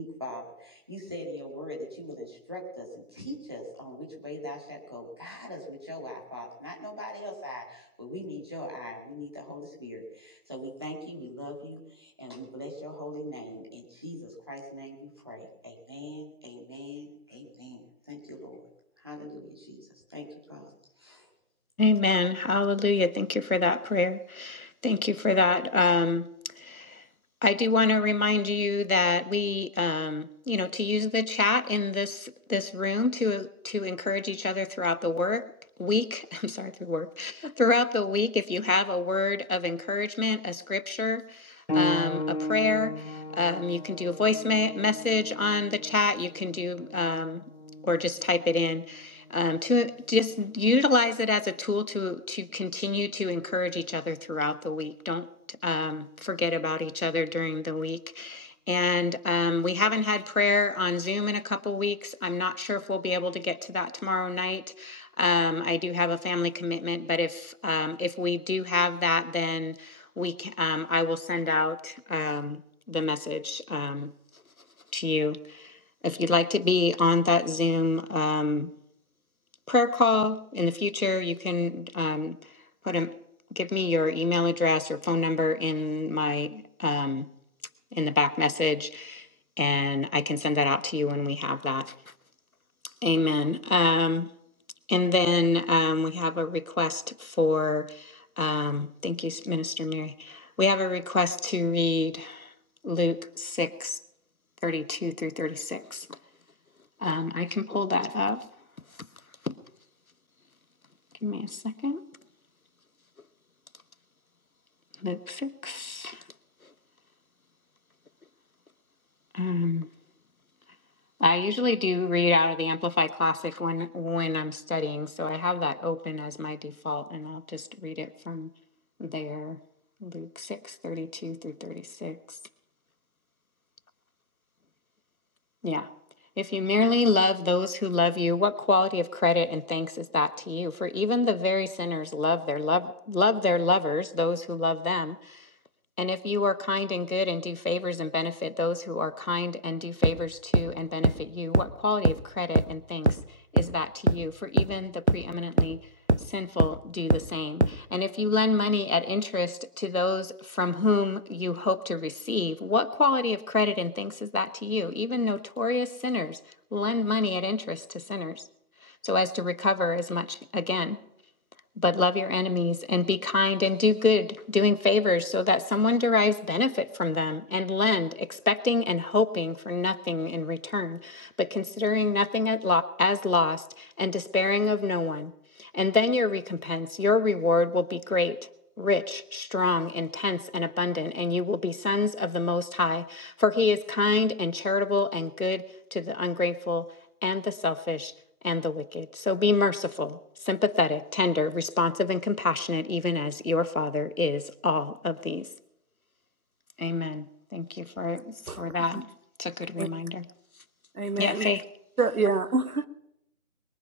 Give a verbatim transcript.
Father, you said in your word that you will instruct us and teach us on which way thou shalt go. Guide us with your eye, Father, not nobody else's eye, but we need your eye. We need the Holy Spirit. So we thank you, we love you, and we bless your holy name. In Jesus Christ's name we pray. Amen, amen, amen. Thank you, Lord. Hallelujah, Jesus. Thank you, Father. Amen. Hallelujah. Thank you for that prayer. Thank you for that. Um, I do want to remind you that we, um, you know, to use the chat in this this room to to encourage each other throughout the work week. I'm sorry, through work throughout the week. If you have a word of encouragement, a scripture, um, a prayer, um, you can do a voice me- message on the chat. You can do um, or just type it in. Um, to just utilize it as a tool to to continue to encourage each other throughout the week. Don't um, forget about each other during the week. And um, we haven't had prayer on Zoom in a couple weeks. I'm not sure if we'll be able to get to that tomorrow night. Um, I do have a family commitment, but if um, if we do have that, then we can, um, I will send out um, the message um, to you. If you'd like to be on that Zoom um, prayer call in the future, you can um, put a, give me your email address or phone number in my um, in the back message, and I can send that out to you when we have that. Amen. Um, and then um, we have a request for, um, thank you, Minister Mary. We have a request to read Luke six, thirty-two through thirty-six. Um, I can pull that up. Give me a second. Luke six. Um, I usually do read out of the Amplified Classic when when I'm studying, so I have that open as my default, and I'll just read it from there. Luke six, thirty-two through thirty-six. Yeah. If you merely love those who love you, what quality of credit and thanks is that to you? For even the very sinners love their love, love their lovers, those who love them. And if you are kind and good and do favors and benefit those who are kind and do favors to and benefit you, what quality of credit and thanks is that to you? For even the preeminently sinful do the same. And if you lend money at interest to those from whom you hope to receive, what quality of credit and thanks is that to you? Even notorious sinners lend money at interest to sinners, so as to recover as much again. But love your enemies and be kind and do good, doing favors so that someone derives benefit from them, and lend, expecting and hoping for nothing in return, but considering nothing as lost and despairing of no one. And then your recompense, your reward will be great, rich, strong, intense, and abundant, and you will be sons of the Most High, for he is kind and charitable and good to the ungrateful and the selfish and the wicked. So be merciful, sympathetic, tender, responsive, and compassionate, even as your Father is all of these. Amen. Thank you for, for that. It's a good reminder. Amen. Yeah, Faith. Yeah.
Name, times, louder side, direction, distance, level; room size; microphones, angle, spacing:
voice 1, 0.0-18.6 19.0-21.3, left 1 dB, 15° right, 2.1 m, -41 dB
voice 2, 21.8-26.3 26.6-27.0 27.4-35.4 35.8-47.4 47.8-55.3 55.6-72.6 72.9-74.1 74.9-75.8 76.0-78.7 79.7-82.4 82.8-83.1 83.5-87.3 87.9-89.3 89.6-91.9 93.0-94.3 94.9-102.5 102.8-104.0 104.6-106.2 107.0-108.4 109.4-109.6 111.2-112.0 115.0-116.2 119.3-119.9 121.2-128.5 129.0-129.6 130.0-132.4 135.6-135.9 136.4-145.5 146.0-153.2 153.5-155.8 156.3-166.4 166.7-168.4 168.8-171.0 171.8-185.3 185.6-188.4 188.8-195.6 195.9-196.9 197.2-198.1 198.4-205.5 206.8-209.1 209.4-210.3 211.2-211.6, left 3 dB, 65° left, 1.2 m, -27 dB
sound 1, 41.7-51.9 52.9-53.0 53.7-53.8, left 1 dB, 45° left, 3.4 m, -36 dB
sound 2, 150.0-150.1 150.5-150.6 151.0-151.1 151.5-151.6 152.1-152.2 152.6-152.7 153.1-153.2 153.6-153.7 154.1-154.2 154.6-154.7 155.1-155.2 155.6-155.7 156.1-156.2 156.6-156.7 157.1-157.2 157.6-157.7, right 1 dB, 50° right, 0.5 m, -20 dB
voice 3, 211.0-211.5 212.0-212.9, right 3 dB, 70° right, 1.3 m, -26 dB
22.0 x 10.5 x 5.8 m
figure-of-eight pair, 175°, 46 cm